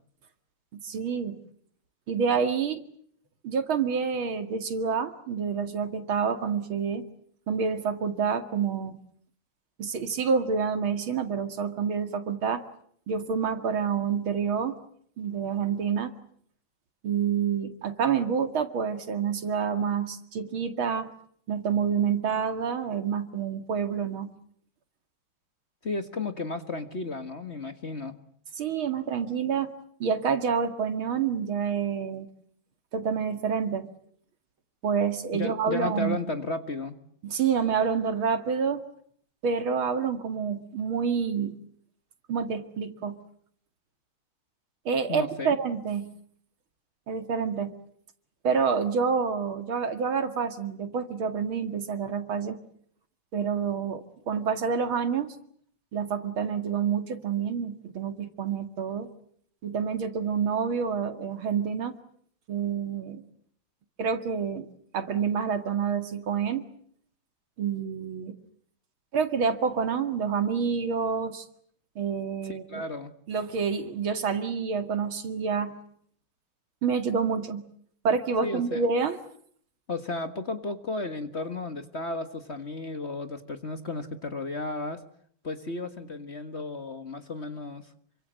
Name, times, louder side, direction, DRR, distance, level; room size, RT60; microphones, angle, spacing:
voice 1, 0.7-1.4 2.1-2.8 3.4-7.0 7.5-9.0 9.8-12.6 13.1-14.8 15.2-16.1 17.0-21.1 21.5-24.3 28.6-29.7 30.0-32.3 32.9-33.9 34.8-36.2 37.2-38.8 39.4-41.6 42.3-43.2 44.9-46.0 47.1-47.7 48.4-52.6 53.3-55.3 55.9-59.1 59.6-62.0 62.5-63.2 64.0-64.7 64.9-66.7 67.6-68.3 69.1-71.5 72.0-72.9 73.3-75.7 76.8-77.6 78.0-79.2, right 6 dB, 75° right, 8 dB, 2.9 m, -28 dB
voice 2, 25.8-28.2 35.3-37.0 45.1-45.6 72.4-73.1 78.4-78.8 79.9-85.0 85.4-87.9, left 3 dB, 35° left, 9 dB, 1.7 m, -34 dB
28.0 x 25.0 x 7.6 m, 0.63 s
omnidirectional pair, 2.3 m